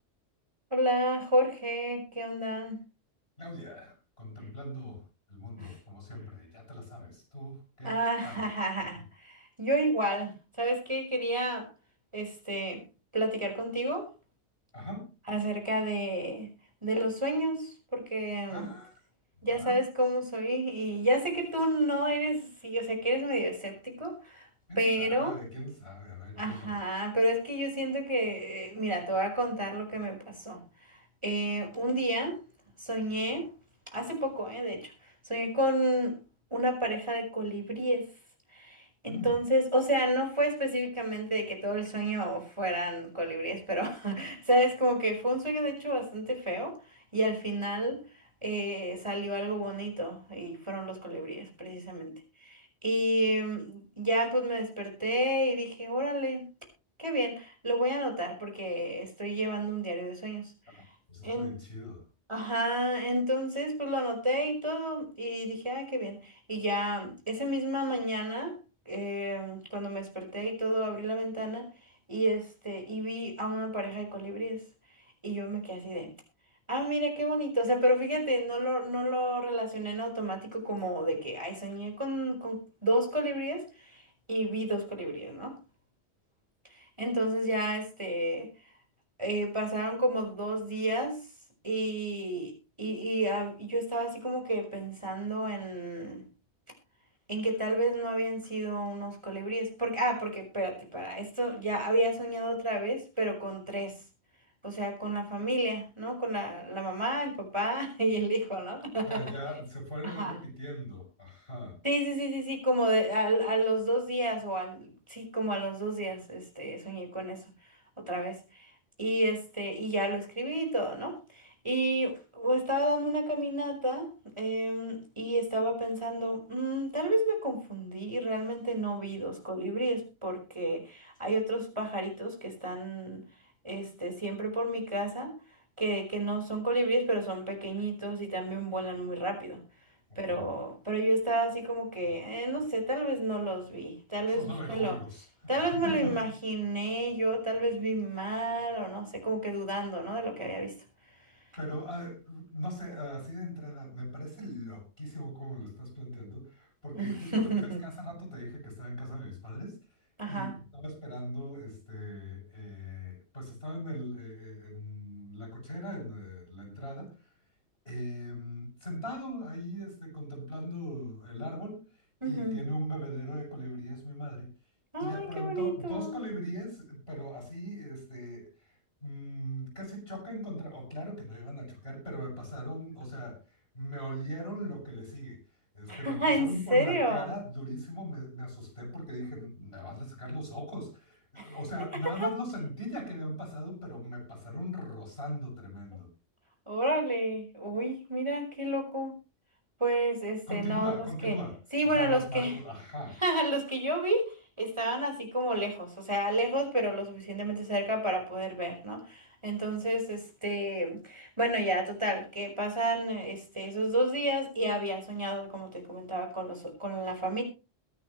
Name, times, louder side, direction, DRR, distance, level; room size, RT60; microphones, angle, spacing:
voice 1, 0.7-2.8 5.6-5.7 7.8-10.3 10.6-11.7 12.1-12.8 13.1-14.1 15.3-16.5 16.8-18.7 19.4-24.5 24.8-25.4 26.3-30.6 30.9-31.0 31.2-32.4 32.8-33.5 33.9-36.2 36.5-38.1 38.5-46.7 47.1-48.0 48.4-52.1 52.4-56.4 57.0-60.8 61.2-61.5 62.3-68.5 68.8-71.6 72.1-74.6 75.2-76.1 76.7-83.7 83.9-84.0 84.3-85.5 86.7-88.5 89.2-91.2 91.6-92.5 92.8-96.2 97.3-104.0 104.6-109.2 110.0-110.3 111.8-117.4 118.1-118.7 119.0-124.1 124.4-133.2 133.6-135.3 135.8-139.6 140.1-145.0 145.5-150.7 156.9-157.8 160.2-160.6 172.2-172.6 174.9-176.1 185.9-187.3 191.4-191.5 192.2-192.3 196.7-199.1 199.8-201.0 201.2-201.4 201.7-202.5 203.2-217.4, right 1 dB, 25° right, 3 dB, 5.0 m, -30 dB
voice 2, 3.4-5.0 5.3-8.0 8.2-8.5 14.7-15.1 18.5-19.0 19.4-19.8 24.7-26.9 39.1-39.4 61.1-62.0 109.1-111.8 140.3-140.5 144.3-146.2 151.6-159.8 160.2-167.3 167.8-174.5 175.0-185.4 185.7-196.1 200.5-201.6 201.8-203.2, equal, 65° left, -1 dB, 7.5 m, -39 dB
21.5 x 9.8 x 3.2 m, 0.30 s
omnidirectional pair, 1.1 m